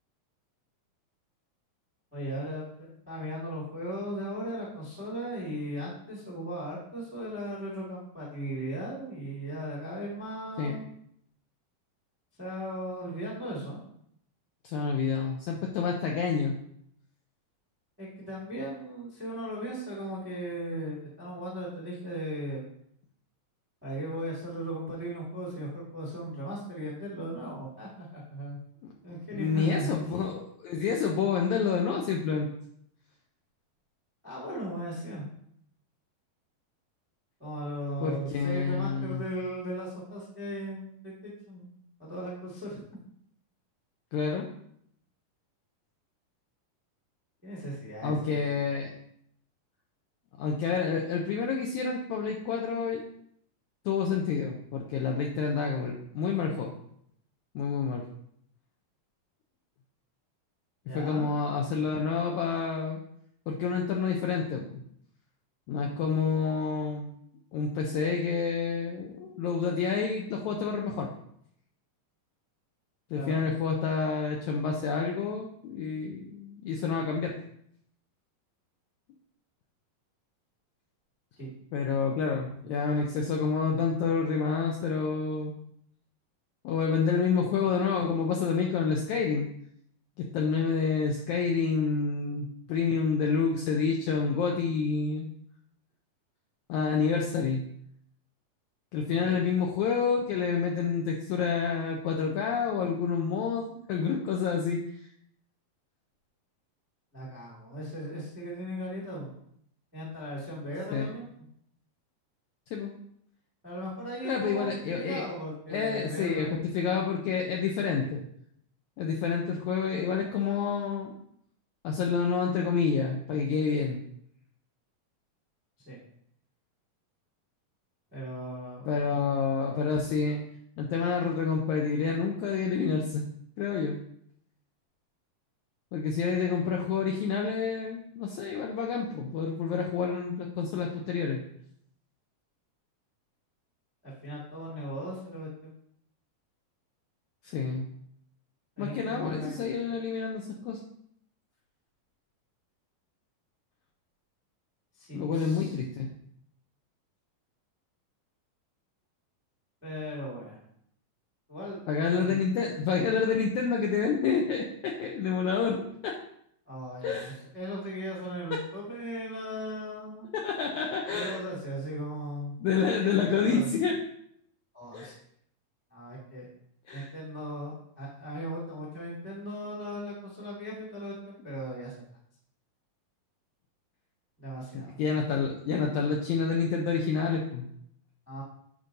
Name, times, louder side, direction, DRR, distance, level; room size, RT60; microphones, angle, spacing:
voice 1, 2.1-10.9 12.4-13.8 18.0-22.6 23.8-28.6 29.0-29.9 34.2-35.3 37.4-41.7 42.0-42.9 47.4-48.5 60.9-61.3 73.1-73.4 81.4-81.5 99.1-99.4 107.1-109.3 109.9-111.3 113.6-116.7 125.8-126.0 128.1-129.3 144.0-145.7 148.8-149.6 154.9-155.7 159.8-160.6 161.5-161.8 162.2-162.4 166.7-170.3 171.1-172.6 173.0-173.7 174.7-175.1 175.9-176.5 176.9-181.9 184.4-185.0 188.3-188.4, right 1 dB, 15° right, -7 dB, 0.4 m, -37 dB
voice 2, 14.6-16.5 28.8-28.9 29.3-32.5 38.0-39.2 44.1-44.5 48.0-48.9 50.4-53.0 53.8-56.7 57.5-58.0 60.9-63.0 63.5-64.8 65.7-67.1 67.5-71.1 73.1-77.3 81.7-85.5 86.6-89.5 90.2-95.3 96.7-97.6 98.9-104.8 110.9-111.1 112.7-112.9 114.2-115.2 115.7-118.2 119.0-121.1 121.8-124.0 128.9-130.4 130.8-133.2 133.6-134.0 135.9-141.4 147.4-147.8 148.8-150.8 155.1-156.1 161.9-166.2 167.0-167.4 168.5-168.6 170.3-171.4 172.6-174.0 174.9-175.1 176.9-177.1 184.7-187.7, left 5 dB, 85° left, 0 dB, 1.7 m, -28 dB
8.3 x 5.2 x 2.6 m, 0.70 s
omnidirectional pair, 4.1 m